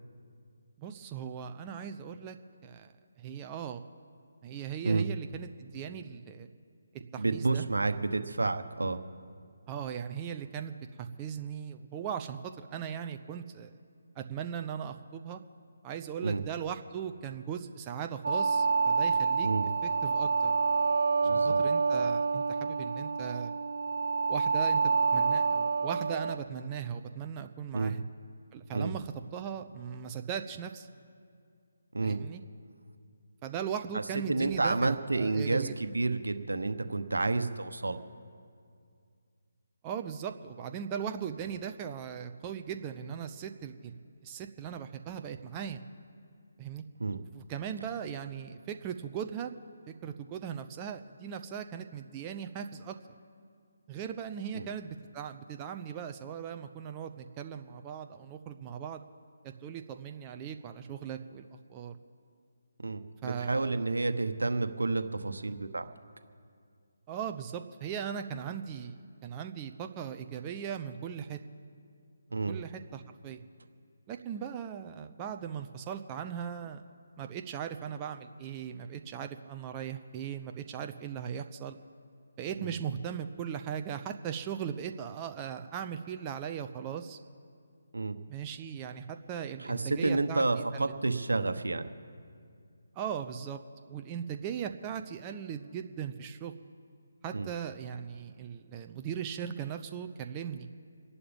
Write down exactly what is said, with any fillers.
بُص، هو أنا عايز أقول لك هي آه، هي هي هي اللي إمم. كانت مدّياني ال التحفيز بتبوش ده. معاك، بتدفعك، آه. آه، يعني هي اللي كانت بتحفّزني، وهو عشان خاطر أنا يعني كنت أتمنى إن أنا أخطبها، عايز أقول لك ده إمم. لوحده كان جزء سعادة خاص، فده يخلّيك إمم. effective أكتر، عشان خاطر أنت بالضبط. أنت حابب إن أنت واحدة أنت بتتمنّا واحدة أنا باتمنّاها وباتمنّى أكون معاها، إمم، ل فلمّا إمم. خطبتها ما صدّقتش نَفْسي. فاهمني؟ إمم. فده لوحده كان حسّيت إن مدّيني أنت دافع عملت إنجاز إيجابي. كبير جدًا أنت كنت عايز توصل له. آه بالضبط، وبعدين ده لوحده ادّاني دافع قوي جدًا إن أنا السِت ال ال السِت اللي أنا باحبها بقت معايا، فاهمني؟ إمم. وكمان بقى يعني فكرة وجودها فكرة وجودها نَفْسها، دي نَفْسها كانت مدّياني حافز أكتر، غير بقى إن هي إمم. كانت بتدع بتدعمني بقى سواء بقى أمّا كُنّا نقعد نتكلّم مع بعض أو نخرج مع بعض، كانت تقول لي طمّني عليك وعلى شغلك وإيه الأخبار. إمم، ف بتحاول إن هي تهتم بكل التفاصيل بتاعتك. آه بالضبط، فهي أنا كان عندي كان عندي طاقة إيجابية من كل حتّة، من كل إمم. حتّة حرفيًا، لكن بقى بعد ما انفصلت عنها ما بقيتش عارف أنا باعمل إيه، ما بقيتش عارف أنا رايح فين، ما بقيتش عارف إيه اللي هيحصل، بقيت مش إمم. مهتم بكل حاجة، حتّى الشغل بقيت أ أ أعمل فيه اللي عليّا وخلاص. إمم. ماشي، يعني حتّى حسّيت الإنتاجية إن أنت بتاعتي قَلِّت. فقدت الشغف يعني. آه بالضبط، والإنتاجية بتاعتي قَلِّت جدًا في الشغل، إمم. حتّى يعني ال مدير الشركة نَفْسه كلّمني.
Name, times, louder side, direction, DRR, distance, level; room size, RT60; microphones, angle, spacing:
voice 1, 0.8-2.4 2.6-2.9 3.2-3.8 4.4-6.5 7.1-7.6 9.7-13.7 14.2-15.4 15.8-19.5 19.8-20.5 21.2-23.5 24.3-24.8 25.1-28.0 28.5-30.9 32.0-32.4 33.4-35.8 39.8-45.8 46.6-46.8 47.3-49.5 50.0-53.0 53.9-59.0 59.4-62.0 63.2-63.8 67.1-71.4 72.5-73.4 74.1-76.8 77.2-81.8 82.4-87.2 88.3-90.4 90.7-90.9 93.0-93.6 93.9-96.5 97.2-100.7, right 8 dB, 20° right, 6 dB, 0.6 m, -38 dB
voice 2, 7.2-9.0 16.2-16.4 19.4-19.7 21.2-21.6 27.7-27.9 28.7-28.9 31.9-32.2 34.3-38.0 47.0-47.2 54.5-54.7 62.8-65.9 72.3-72.6 82.6-82.7 87.9-88.2 89.6-91.8 97.3-97.5, right 3 dB, 90° right, 9 dB, 1.1 m, -30 dB
sound 1, 18.2-26.4, right 5 dB, 75° right, 0.4 m, -28 dB
29.5 x 11.0 x 3.6 m, 2.3 s
figure-of-eight pair, 160°, 0 cm